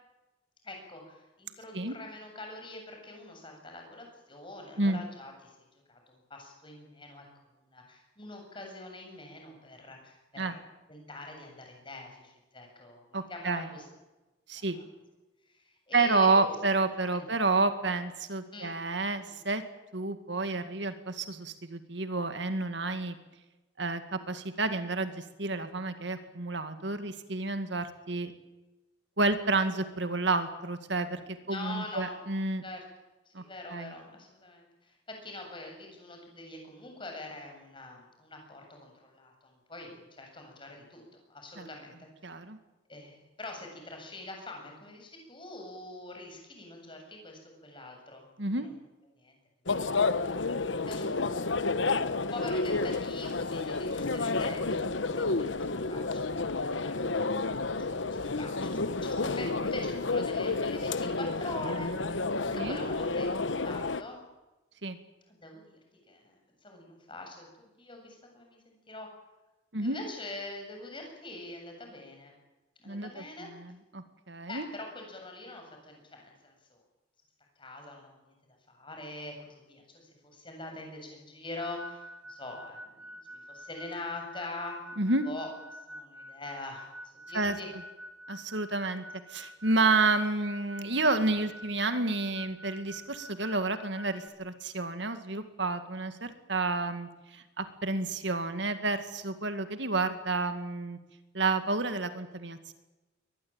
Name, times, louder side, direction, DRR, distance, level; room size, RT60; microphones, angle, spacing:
voice 1, 0.6-5.6 5.9-7.3 7.6-10.6 10.9-13.8 14.6-14.8 15.5-16.6 17.1-17.3 18.5-18.7 19.2-19.4 31.5-32.2 32.6-32.8 33.3-41.0 41.3-42.1 42.9-48.7 49.2-49.4 49.8-49.9 50.9-56.4 56.8-57.2 57.5-64.2 65.3-65.8 66.1-69.1 69.8-72.3 72.8-73.5 74.5-76.8 77.6-78.3 78.7-84.9 85.2-85.5 85.9-86.9 87.3-87.7, left 2 dB, 25° left, 2 dB, 7.6 m, -44 dB
voice 2, 13.1-13.7 14.5-14.8 15.9-19.6 19.9-23.2 23.8-28.3 29.2-31.2 31.5-32.6 33.3-33.4 33.7-33.9 41.6-41.7 42.2-42.6 48.4-48.7 62.6-62.8 64.8-65.0 69.7-70.0 72.9-74.6 85.0-85.2 87.3-87.6 88.3-89.0 89.3-101.0 101.3-102.7, right 3 dB, 65° right, 9 dB, 2.1 m, -30 dB
sound 1, 49.7-64.0, left 3 dB, 75° left, 1.2 m, -30 dB
sound 2, 81.6-94.3, equal, 5° right, 2.7 m, -48 dB
23.0 x 20.0 x 9.0 m, 1.1 s
head